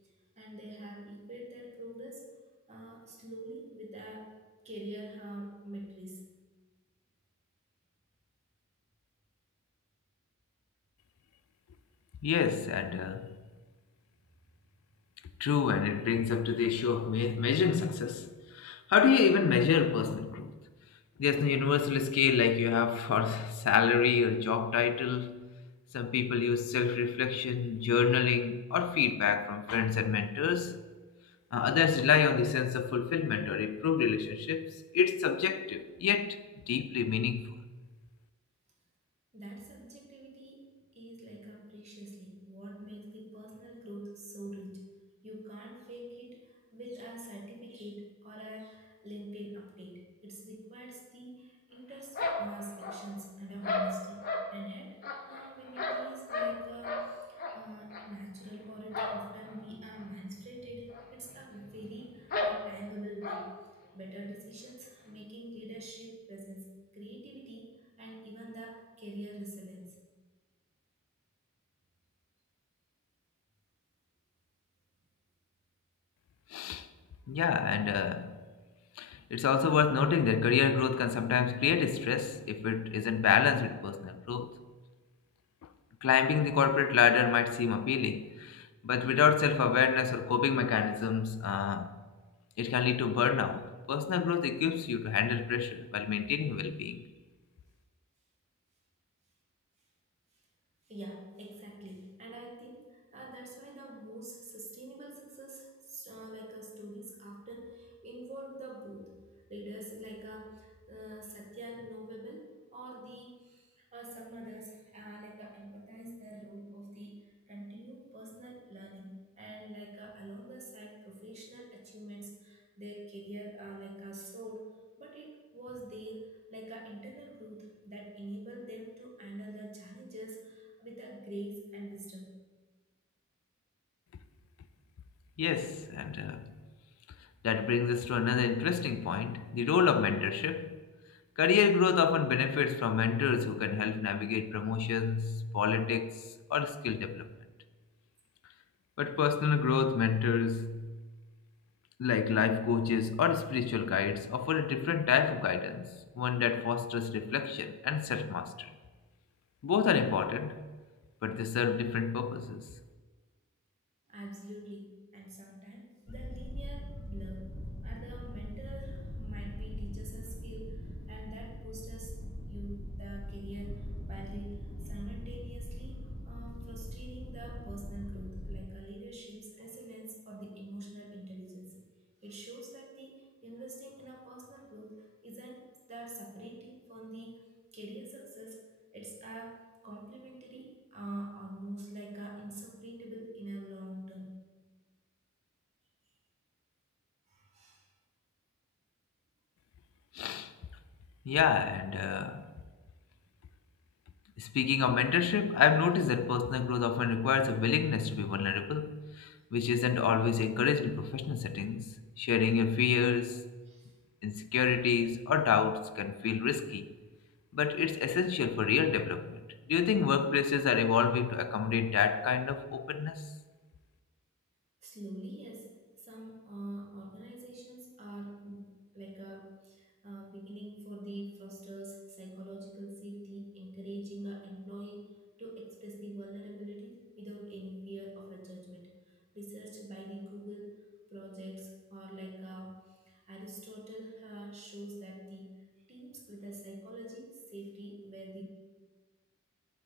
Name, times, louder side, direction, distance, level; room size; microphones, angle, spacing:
voice 1, 0.4-2.3 2.7-4.3 4.6-6.3 39.3-40.7 40.9-44.9 45.2-54.2 54.5-66.6 66.9-69.9 100.9-109.1 109.5-124.6 125.0-132.3 164.1-172.2 172.5-181.8 182.2-187.5 187.7-188.6 188.9-194.4 197.3-197.9 213.7-213.9 224.8-225.7 226.0-235.1 235.4-238.9 239.3-240.7 241.1-245.5 245.9-248.4, right 1 dB, 35° right, 1.1 m, -46 dB
voice 2, 12.2-13.4 15.4-20.6 21.2-25.4 25.9-30.8 31.5-36.4 36.7-37.5 76.5-76.9 77.3-78.3 79.0-84.5 86.0-92.0 92.6-97.1 135.4-136.5 137.4-140.8 141.4-146.2 146.5-147.3 149.0-150.9 152.0-158.7 159.6-160.6 161.2-162.6 200.1-200.5 201.3-202.5 204.4-213.5 214.2-216.9 217.5-219.4 219.7-223.2, left 7 dB, 85° left, 0.3 m, -28 dB
sound 1, 52.2-53.2 53.6-54.5 55.0-56.6 56.8-57.1 57.4-57.6 57.9-58.0 58.9-59.2 59.5-59.6 60.0-60.1 60.9-61.0 61.3-61.4 62.3-62.6 63.2-63.4, left 3 dB, 45° left, 0.6 m, -34 dB
sound 2, 166.1-178.6, equal, 60° left, 1.0 m, -41 dB
5.8 x 3.8 x 4.8 m
head